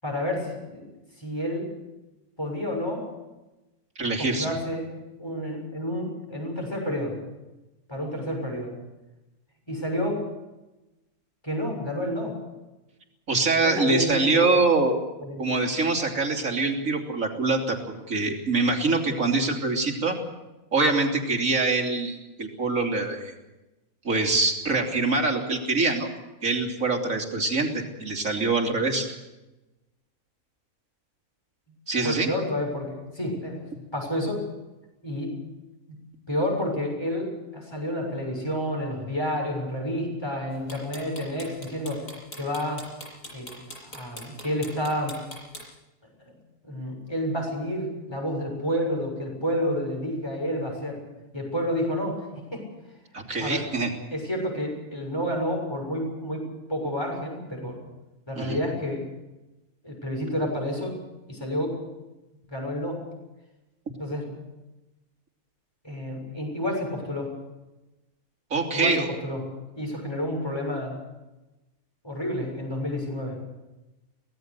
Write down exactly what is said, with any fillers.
para ver si, si él podía o no Elegirse. postularse un- en, un, en un tercer periodo, para un tercer periodo. Y salió que no, ganó el no. O sea, Entonces le ahí yo salió, digo, como eh, decimos acá, le salió el tiro por la culata, porque me imagino que cuando hizo el plebiscito, obviamente quería él que el pueblo le, pues, reafirmara lo que él quería, ¿no? Que él fuera otra vez presidente, y le salió al revés. ¿Sí es fue peor así? todavía porque, sí, eh, pasó eso y peor porque él salió en la televisión, en los diarios, en revistas, en internet, en X, diciendo que va, eh, a- que él está, mm, él va a seguir la voz del pueblo, lo que el pueblo le diga a él va a hacer. Y el pueblo dijo no. Ok. A ver, es cierto que él no ganó por muy, muy poco margen, pero la realidad es Ujú. que el plebiscito era para eso y salió, ganó el no. Entonces, eh, i- igual se postuló, Ok. igual se postuló y eso generó un problema horrible en dos mil diecinueve.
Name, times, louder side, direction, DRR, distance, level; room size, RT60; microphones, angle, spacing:
voice 1, 0.0-0.8 1.2-1.7 2.4-3.1 4.2-4.9 5.2-7.2 7.9-8.8 9.7-10.2 11.4-12.4 13.5-14.5 15.2-15.5 32.0-34.4 35.0-35.4 35.9-36.0 36.3-42.1 42.3-42.9 43.3-43.5 43.8-45.2 46.2-46.3 46.6-51.0 51.3-52.7 53.4-53.7 54.1-57.8 58.3-59.1 59.8-61.0 61.3-61.8 62.5-63.0 64.0-64.3 65.8-67.4 68.7-69.4 69.7-71.0 72.0-73.4, equal, 15° left, 0 dB, 7.0 m, -30 dB
voice 2, 4.0-4.5 13.3-14.9 15.4-17.8 18.1-20.2 20.7-23.3 24.1-26.1 26.4-29.1 31.9-32.3 53.1-53.9 58.4-58.6 68.5-69.1, right 3 dB, 60° right, 2 dB, 3.4 m, -24 dB
sound 1, 40.5-45.6, left 1 dB, 60° left, 8.0 m, -40 dB
24.0 x 18.5 x 6.8 m, 1.0 s
omnidirectional pair, 1.6 m